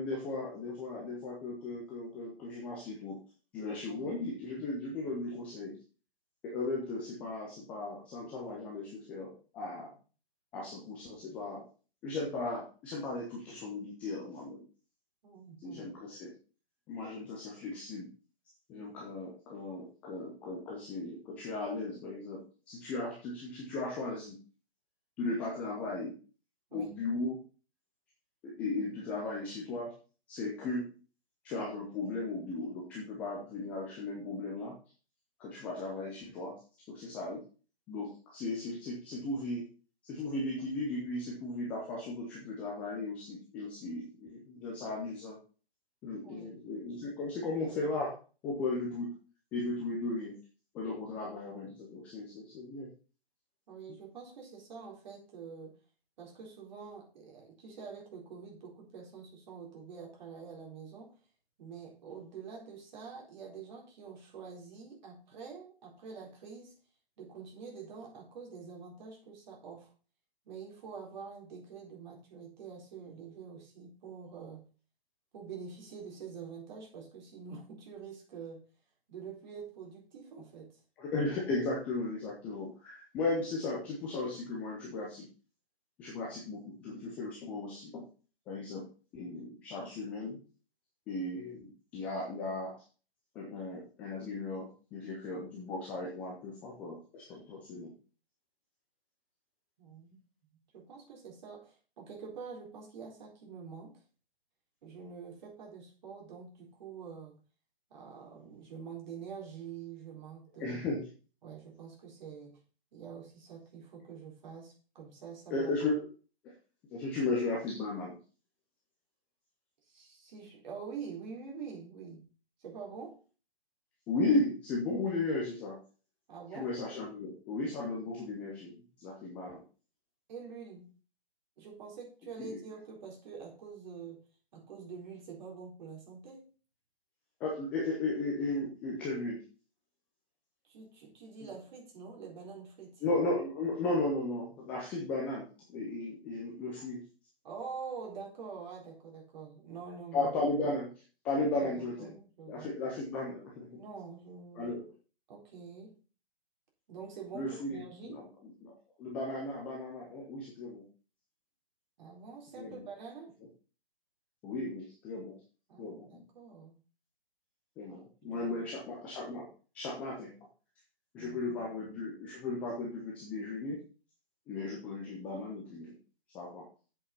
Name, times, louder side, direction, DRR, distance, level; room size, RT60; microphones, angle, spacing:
voice 1, 0.0-3.2 3.5-5.8 6.4-9.9 10.5-11.6 12.0-14.6 15.6-16.3 16.9-18.1 18.7-22.4 22.7-24.4 25.2-26.2 26.7-27.4 28.4-29.9 30.3-30.9 31.4-34.7 35.4-36.5 36.9-37.4 37.9-39.7 40.0-45.4 46.0-48.1 48.4-49.1 49.5-50.3 50.7-52.9 53.9-54.0 81.0-85.3 86.0-88.0 88.5-88.8 89.1-90.4 91.1-91.7 91.9-92.8 93.3-97.9 110.6-111.1 115.5-116.1 116.4-116.5 116.9-118.2 124.1-125.8 126.5-129.6 132.4-132.6 137.4-139.4 143.0-147.0 150.1-150.9 151.2-152.1 152.5-153.8 154.5-154.8 157.3-158.7 159.0-160.8 162.6-162.8 164.4-165.4 165.8-166.2 167.8-169.5 169.7-170.3 171.1-173.8 174.5-175.9 176.3-176.7, left 2 dB, 5° left, -3 dB, 0.4 m, -36 dB
voice 2, 15.2-16.0 26.7-26.9 46.2-46.6 53.7-55.8 56.2-61.1 61.6-66.7 67.2-69.9 70.4-74.6 75.3-78.6 79.1-80.8 99.8-100.2 100.7-104.0 104.8-107.4 107.9-110.8 111.4-112.6 112.9-115.7 119.9-122.3 122.6-123.2 126.3-126.7 130.3-130.9 131.6-134.2 134.5-136.5 140.7-143.0 147.4-150.3 151.5-152.7 153.8-154.8 155.3-156.0 156.9-158.3 162.0-163.3 165.7-166.7 167.9-168.7 171.2-171.7, right 6 dB, 45° right, -1 dB, 4.2 m, -46 dB
7.6 x 6.6 x 5.7 m, 0.36 s
hypercardioid pair, 140°, 31 cm